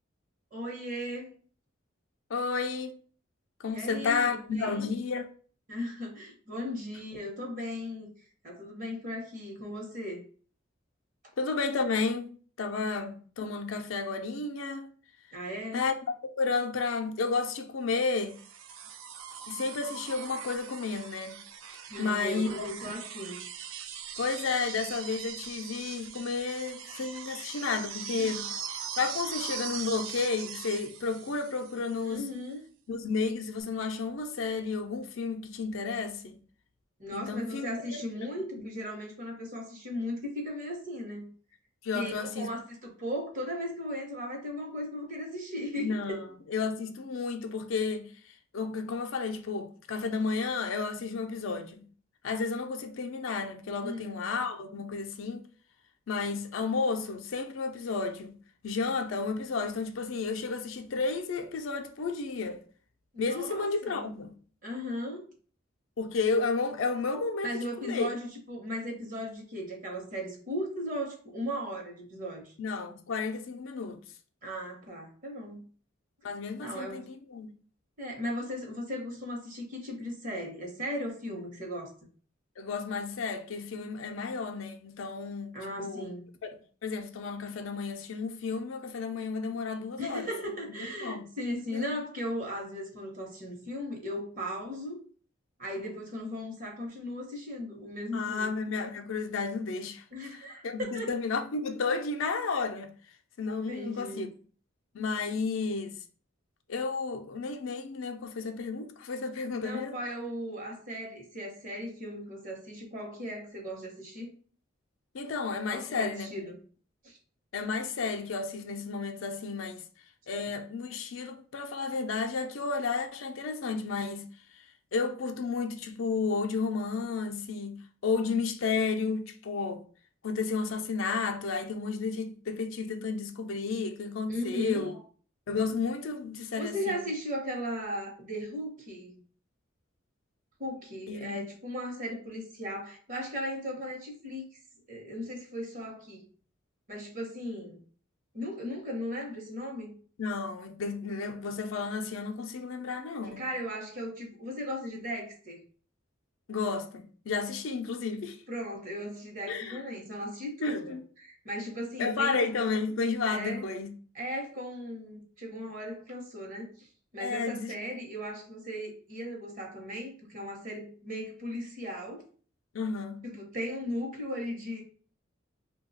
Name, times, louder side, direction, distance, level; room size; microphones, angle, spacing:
voice 1, 0.5-1.3 3.7-4.9 5.7-8.1 8.4-10.2 15.3-15.9 21.9-23.5 28.1-28.3 32.0-32.6 37.0-41.3 41.9-46.2 53.8-54.3 63.1-64.1 64.6-65.3 67.4-72.5 74.4-75.7 76.6-77.1 78.0-81.9 85.5-86.3 90.0-95.0 95.6-98.5 100.1-101.1 103.7-104.3 109.6-114.3 115.7-116.6 117.0-117.2 134.3-134.9 136.6-139.2 140.6-144.4 144.9-146.2 146.9-147.8 148.3-149.9 153.4-155.6 158.5-162.5 163.3-163.7 164.1-166.9 167.1-172.3 173.2-174.8, equal, 40° right, 0.9 m, -37 dB
voice 2, 2.3-3.0 3.6-5.3 11.4-14.9 15.7-15.9 16.2-18.4 19.5-21.4 22.0-22.9 24.2-28.5 29.0-32.2 32.9-36.4 37.1-38.0 41.8-42.5 45.8-48.1 48.5-51.9 52.2-55.5 56.1-58.4 58.6-62.6 63.2-64.3 66.0-68.1 72.6-74.0 76.2-77.5 82.6-85.5 85.8-86.1 86.4-90.3 91.0-91.3 91.7-92.0 98.1-100.0 100.6-102.9 103.4-104.3 104.9-105.9 106.7-110.0 115.1-116.5 117.5-119.8 120.3-124.3 124.5-124.6 124.9-129.8 130.2-134.9 135.5-137.0 141.1-141.4 150.2-153.4 156.5-158.4 159.5-159.8 160.6-161.0 162.0-163.9 167.2-167.7 172.7-173.2, left 4 dB, 80° left, 0.4 m, -32 dB
sound 1, 18.1-32.1 33.6-33.7, right 8 dB, 80° right, 0.4 m, -41 dB
2.8 x 2.2 x 3.9 m
head